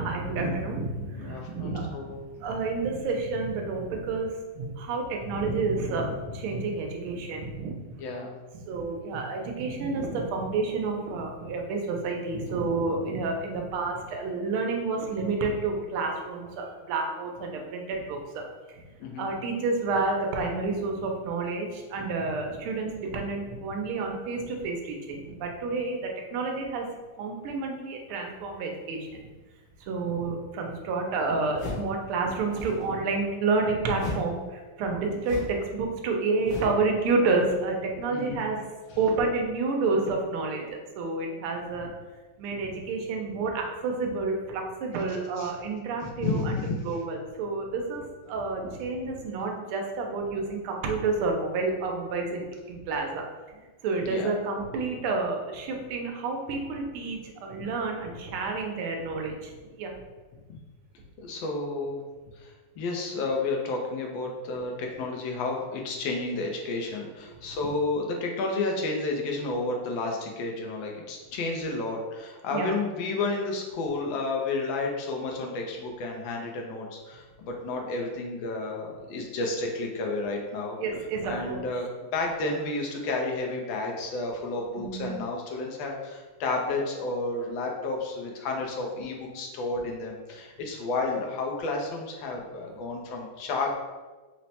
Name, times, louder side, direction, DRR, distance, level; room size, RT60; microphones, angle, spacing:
voice 1, 0.0-2.1 2.4-4.3 4.5-7.8 8.7-18.4 19.2-26.9 27.2-29.2 29.8-38.6 38.9-41.9 42.4-46.4 46.8-53.2 53.5-60.0 72.5-72.7 80.8-81.6 84.8-85.2, right 3 dB, 85° right, 1 dB, 1.5 m, -29 dB
voice 2, 1.1-2.2 8.0-8.3 19.0-19.3 38.1-38.4 45.4-45.5 46.0-46.8 54.1-54.3 61.2-62.0 62.4-80.8 81.3-93.7, left 3 dB, 75° left, 1 dB, 1.3 m, -31 dB
sound 1, 31.5-32.0 32.4-32.9 33.9-34.4 35.2-35.7 36.4-36.9, left 2 dB, 55° left, 1.4 m, -36 dB
4.3 x 2.1 x 4.1 m, 1.3 s
omnidirectional pair, 2.3 m